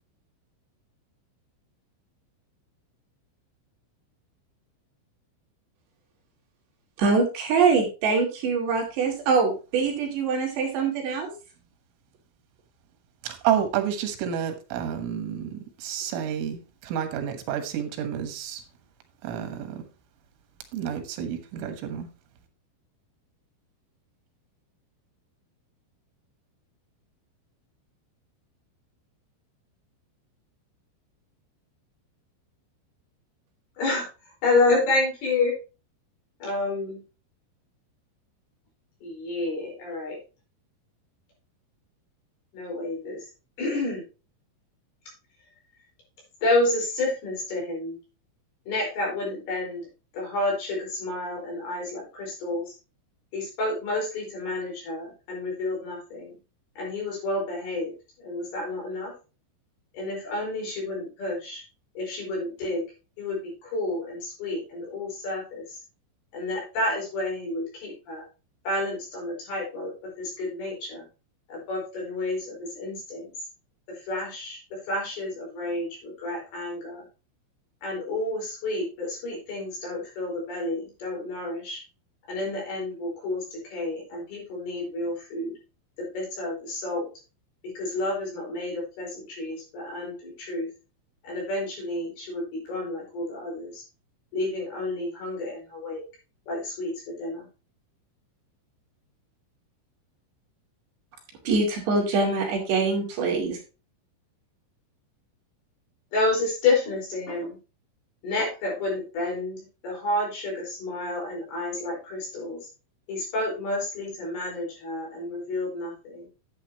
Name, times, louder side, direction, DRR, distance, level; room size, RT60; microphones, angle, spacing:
voice 1, 7.0-11.3 101.5-103.6, right 4 dB, 65° right, -1 dB, 4.4 m, -24 dB
voice 2, 13.2-18.7 19.2-19.9 20.7-22.1, right 9 dB, 90° right, 7 dB, 4.0 m, -30 dB
voice 3, 33.8-34.1 34.4-35.6 36.4-37.0 39.0-40.2 42.5-43.3 43.6-44.1 46.4-48.0 48.7-49.9 50.1-52.7 53.3-56.4 56.8-59.1 59.9-61.6 61.9-62.8 63.2-65.8 66.3-68.2 68.6-71.0 71.5-73.3 73.9-77.0 77.8-81.8 82.3-85.5 86.0-87.1 87.6-90.7 91.2-93.8 94.3-96.0 96.5-97.5 106.1-107.6 108.2-112.7 113.1-116.3, left 2 dB, 55° left, -2 dB, 6.4 m, -30 dB
11.0 x 8.7 x 3.0 m, 0.31 s
omnidirectional pair, 5.6 m